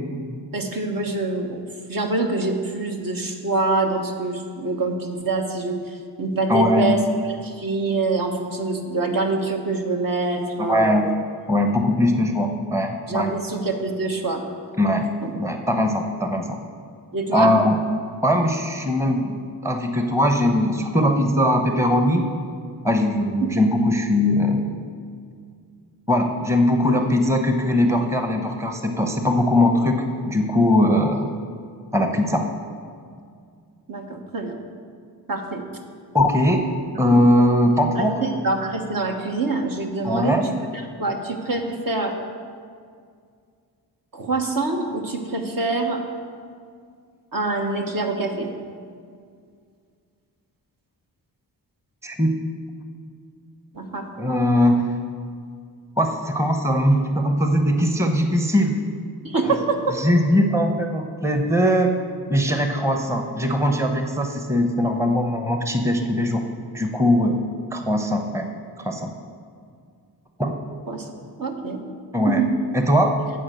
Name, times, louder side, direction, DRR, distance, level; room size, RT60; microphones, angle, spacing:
voice 1, 0.5-1.6 1.9-7.0 7.4-11.0 13.1-14.4 15.2-15.3 17.1-17.5 33.9-34.6 35.3-35.6 37.9-40.3 41.0-42.1 44.1-46.0 47.3-48.5 53.7-54.1 59.2-60.0 70.9-71.1 71.4-71.8, right 3 dB, 50° right, 2 dB, 1.3 m, -25 dB
voice 2, 6.5-7.0 10.7-11.1 11.5-13.3 14.8-16.6 17.3-17.8 18.2-22.2 22.8-24.7 26.1-31.3 31.9-32.5 36.1-36.7 37.0-38.1 40.0-40.4 52.0-52.4 54.2-54.9 56.0-58.8 59.4-59.5 59.9-61.9 62.3-66.4 66.7-67.4 67.7-68.5 68.8-69.1 70.4-70.6 72.1-72.4 72.7-73.2, left 1 dB, 5° right, 5 dB, 0.9 m, -20 dB
8.8 x 4.7 x 7.6 m, 2.2 s
supercardioid pair, 40°, 44 cm